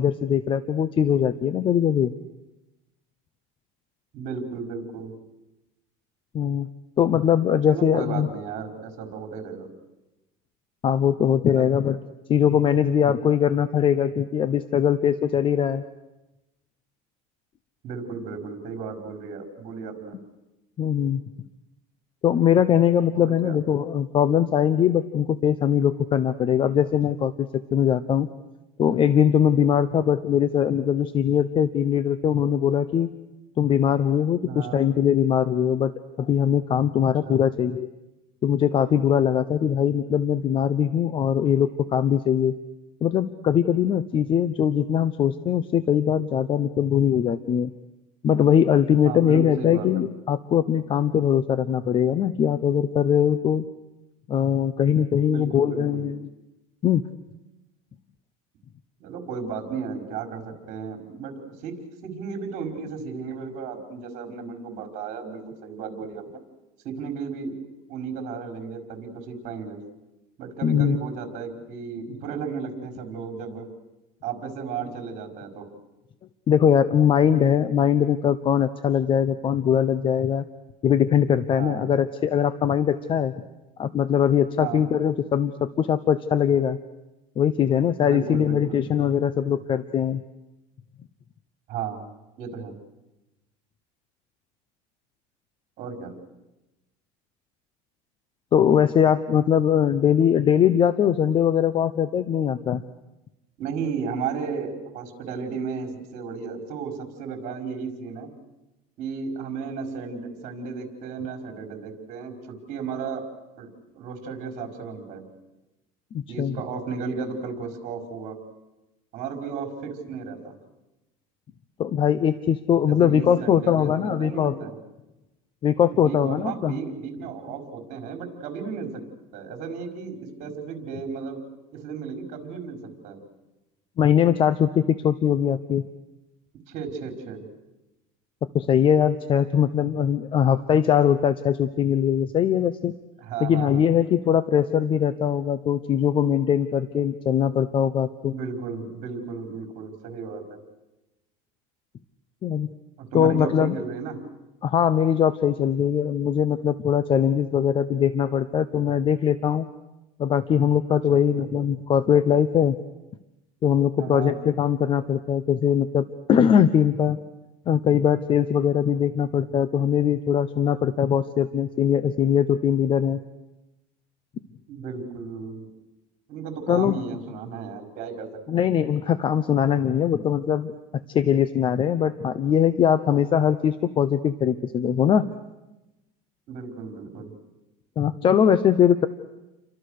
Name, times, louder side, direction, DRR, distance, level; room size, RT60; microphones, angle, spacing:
voice 1, 0.0-2.1 6.3-6.7 7.0-8.3 10.8-12.0 12.3-15.8 20.8-21.2 22.2-28.3 28.8-33.1 33.6-35.9 36.2-37.9 38.4-42.5 43.0-47.7 48.2-53.6 54.3-56.2 56.8-57.1 70.6-71.0 76.5-80.4 80.8-83.3 83.8-86.8 87.4-90.2 98.5-102.8 116.1-116.5 121.8-124.6 125.6-126.7 134.0-135.8 138.5-142.9 143.4-148.3 152.4-152.7 153.1-153.8 154.6-159.7 160.2-162.8 163.6-167.2 167.7-173.2 176.7-177.0 178.5-180.7 181.1-185.2 188.0-189.1, left 9 dB, 30° left, 14 dB, 0.9 m, -21 dB
voice 2, 4.1-5.1 7.7-9.7 11.5-11.6 17.8-20.2 23.1-23.6 34.4-34.8 37.3-37.4 49.0-49.9 55.3-56.1 59.0-66.2 66.9-69.8 70.4-73.7 74.2-75.7 81.6-81.9 84.6-84.8 88.0-88.8 91.7-92.1 92.4-92.7 95.8-96.1 103.6-108.3 109.0-113.3 113.6-115.3 116.3-118.4 119.1-120.5 122.9-124.7 125.9-129.0 129.3-131.4 131.7-132.8 133.0-133.2 136.7-137.4 143.2-143.9 148.2-150.6 153.0-154.2 161.1-161.5 164.0-164.4 174.7-175.7 176.3-178.6 186.5-187.3, right 5 dB, 50° right, 5 dB, 5.1 m, -34 dB
30.0 x 24.5 x 6.6 m, 1.0 s
cardioid pair, 145°, 16 cm